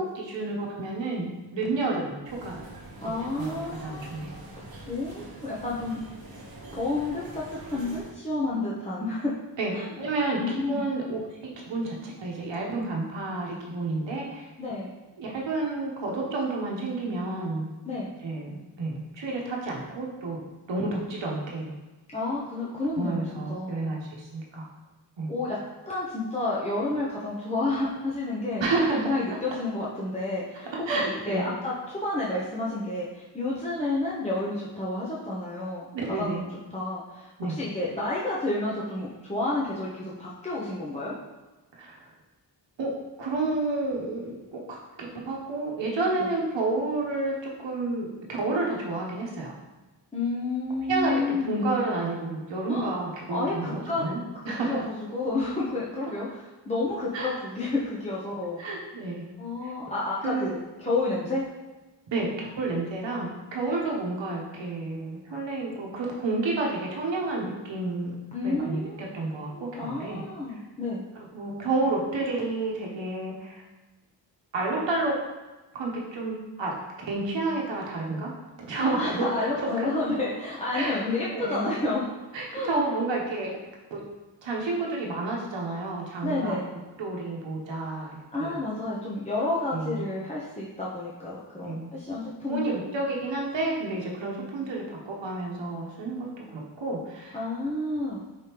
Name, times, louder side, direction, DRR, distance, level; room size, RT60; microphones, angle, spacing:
voice 1, 0.0-2.6 3.2-4.3 9.6-14.5 15.2-17.7 18.2-20.4 20.7-21.7 23.0-24.7 25.2-25.3 28.6-29.4 30.9-31.5 35.9-36.5 37.4-37.5 41.7-42.1 42.8-42.9 43.2-49.5 50.9-54.9 57.1-57.4 58.6-59.3 59.6-59.7 60.2-60.4 62.1-68.1 68.4-70.2 70.5-70.6 71.3-73.5 74.5-75.1 75.7-78.3 78.7-79.9 80.7-81.7 82.3-83.6 83.9-84.0 84.4-86.6 87.0-88.5 89.7-90.1 91.6-91.9 92.5-97.4, right 2 dB, 80° right, -2 dB, 0.9 m, -30 dB
sound 1, 2.2-8.1, right 2 dB, 55° right, 1.0 m, -44 dB
voice 2, 3.0-4.2 4.9-6.0 6.7-9.3 9.7-9.8 10.3-10.9 14.6-14.9 17.8-18.1 22.1-23.9 25.3-25.6 25.9-28.7 29.0-35.9 36.2-41.2 46.2-46.3 50.1-51.6 52.7-52.9 53.3-54.1 54.3-58.6 59.4-61.4 68.3-69.1 69.5-71.0 78.8-82.1 82.5-82.8 86.2-86.7 88.3-92.7 97.3-98.2, left 2 dB, 15° left, -6 dB, 0.8 m, -30 dB
5.0 x 3.4 x 2.9 m, 1.2 s
cardioid pair, 55°, 44 cm